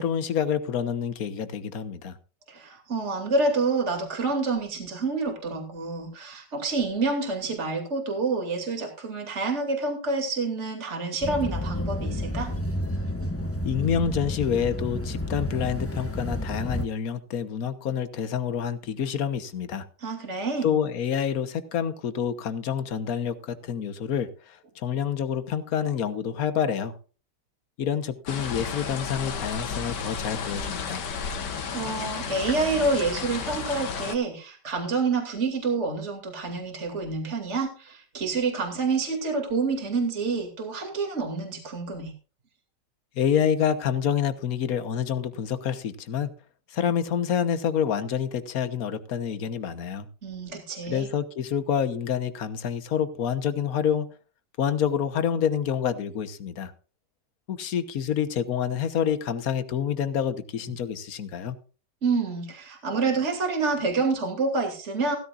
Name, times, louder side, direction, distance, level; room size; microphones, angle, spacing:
voice 1, 0.0-2.2 13.6-19.9 20.6-26.9 27.8-31.0 43.1-46.3 46.7-50.1 50.9-54.1 54.6-56.7 57.5-61.6, left 8 dB, 55° left, 1.5 m, -27 dB
voice 2, 2.5-12.5 20.0-20.7 31.7-42.1 50.2-51.1 62.0-65.2, right 3 dB, 40° right, 2.8 m, -28 dB
sound 1, 11.2-16.9, left 1 dB, 10° left, 1.1 m, -30 dB
sound 2, 28.3-34.1, left 6 dB, 70° left, 1.9 m, -33 dB
16.0 x 14.0 x 2.5 m
omnidirectional pair, 1.9 m